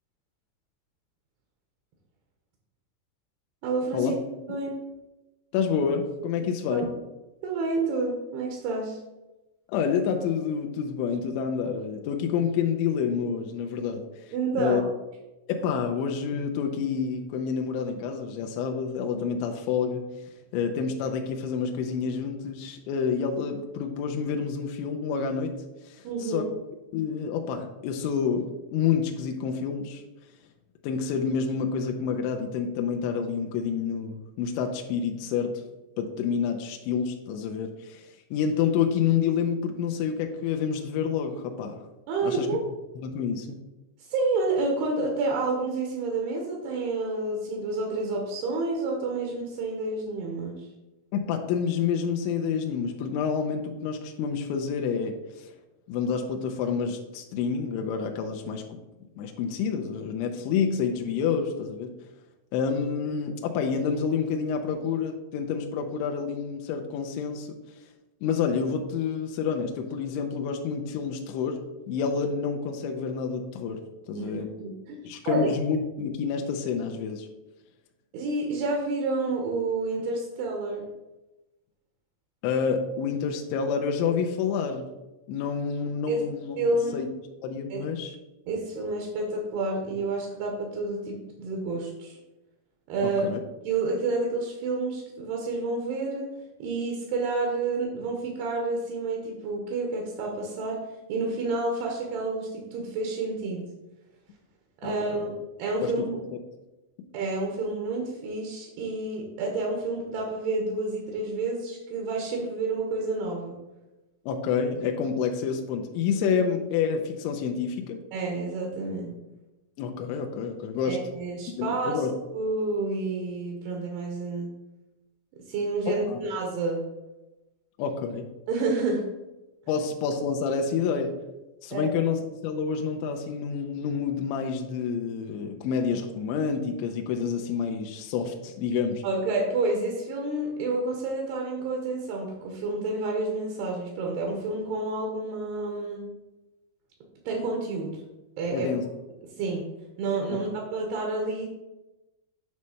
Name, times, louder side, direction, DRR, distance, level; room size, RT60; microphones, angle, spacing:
voice 1, 3.6-4.1 4.5-4.7 6.7-6.9 7.4-9.0 14.3-14.9 26.0-26.5 42.1-42.7 44.1-50.7 74.1-75.5 78.1-80.9 86.1-86.2 86.6-87.0 87.7-87.8 88.5-92.2 92.9-93.3 93.6-96.3 96.6-100.8 101.1-103.6 104.8-106.2 107.1-113.6 118.1-119.1 120.8-122.0 122.3-124.5 125.5-126.8 128.5-129.0 131.7-131.9 139.0-146.1 147.3-147.9 148.4-148.7 149.4-149.6 150.0-151.5, right 3 dB, 80° right, 0 dB, 2.3 m, -29 dB
voice 2, 5.5-6.9 9.7-14.0 14.6-14.8 15.5-20.0 20.5-25.5 25.9-26.4 26.9-30.0 30.8-35.5 36.0-38.1 38.3-41.8 42.2-42.5 43.0-43.6 51.1-55.5 55.9-58.8 59.2-61.9 62.5-67.5 68.2-71.6 71.9-73.8 74.1-74.5 75.0-77.3 82.4-84.9 85.3-86.6 86.9-87.1 87.4-88.2 93.2-93.4 104.8-105.3 105.8-106.1 114.3-118.0 119.8-121.0 121.6-122.1 125.9-126.2 127.8-128.3 129.7-131.1 131.6-132.2 132.4-139.0 148.5-148.8 150.3-150.4, left 6 dB, 85° left, 3 dB, 2.7 m, -28 dB
9.5 x 3.2 x 5.6 m, 1.0 s
omnidirectional pair, 5.9 m